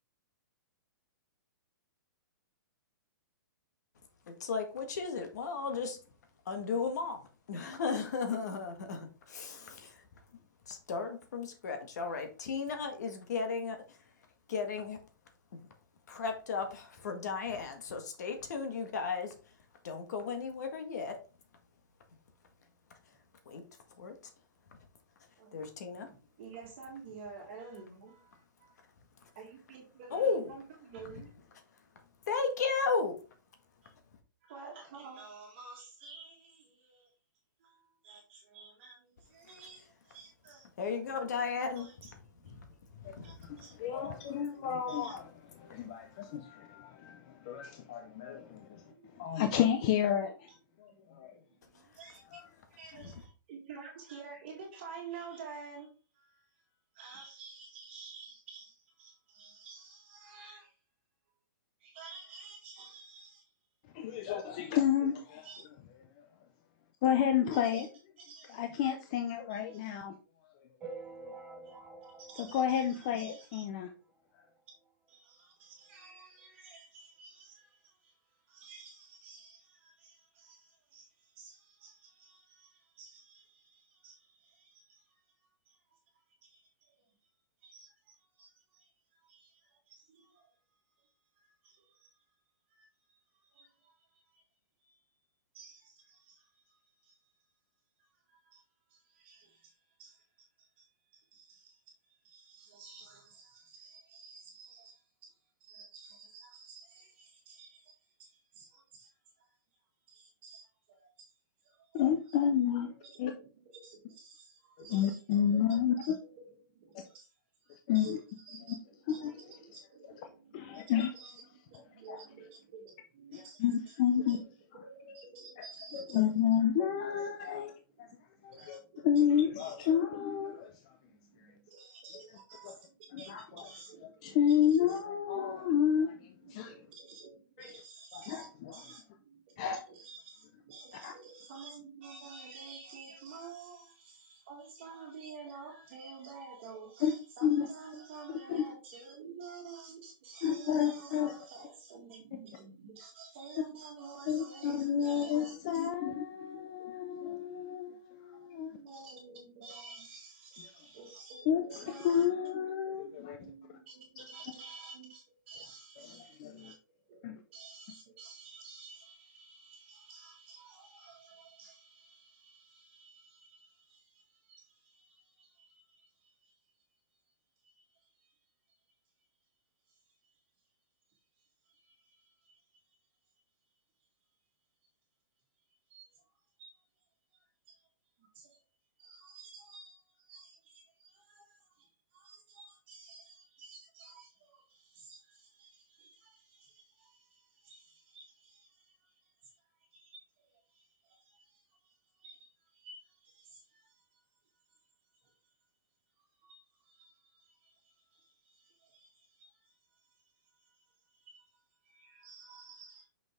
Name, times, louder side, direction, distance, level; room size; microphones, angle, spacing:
voice 1, 4.3-6.0 6.4-7.2 7.5-9.1 9.3-9.6 10.7-13.8 14.5-15.0 15.5-15.6 16.1-19.3 19.8-21.1 23.4-23.6 24.0-24.1 25.5-26.1 30.1-30.4 32.3-33.2 40.8-41.8 43.0-43.3, left 5 dB, 50° left, 1.6 m, -34 dB
voice 2, 26.1-28.7 29.3-31.3 33.8-33.9 34.4-37.1 37.6-40.7 41.7-45.2 45.6-46.0 47.5-47.6 48.4-49.2 50.4-50.5 50.8-52.4 52.7-55.9 56.1-60.8 61.8-63.5 65.4-65.6 67.5-67.9 68.2-68.6 69.5-70.0 71.6-71.8 72.2-73.6 75.1-85.3 85.7-86.0 86.3-87.1 87.6-92.1 92.7-94.4 94.8-95.0 95.5-97.5 98.3-98.6 98.9-101.8 102.1-109.1 109.4-109.5 110.1-111.3 111.6-112.0 113.0-117.3 117.6-126.6 127.0-128.2 128.5-129.3 129.6-130.3 131.0-135.5 135.8-135.9 136.4-138.5 138.7-157.8 158.3-166.7 167.1-176.5 177.6-178.3 179.9-180.4 181.1-182.6 185.9-186.2 186.6-186.8 187.3-187.9 188.2-188.6 189.0-204.2 205.1-205.3 206.2-211.5 211.8-213.1, right 4 dB, 30° right, 1.7 m, -53 dB
voice 3, 43.5-45.2 45.6-48.8 49.2-50.5 50.8-51.3 63.9-65.5 67.0-67.9 68.6-70.1 72.5-73.9 111.9-112.9 113.2-113.3 114.9-116.2 116.9-117.0 117.9-118.2 119.1-119.3 120.5-121.1 122.1-122.2 123.3-124.4 125.9-127.7 128.4-128.8 129.0-130.7 132.6-132.7 133.1-133.4 134.2-136.7 138.1-138.8 139.6-139.8 141.0-141.1 147.0-147.1 147.4-147.7 148.5-148.6 150.4-151.3 154.3-158.8 161.5-161.6 162.0-163.4 166.4-166.7 167.2-167.4, left 9 dB, 20° left, 0.4 m, -30 dB
sound 1, 70.8-73.7 74.1-74.2 74.4-74.6 74.9-75.0 75.8-75.9 76.4-76.5, right 3 dB, 10° right, 0.8 m, -48 dB
6.2 x 5.2 x 3.6 m
hypercardioid pair, 180°, 11 cm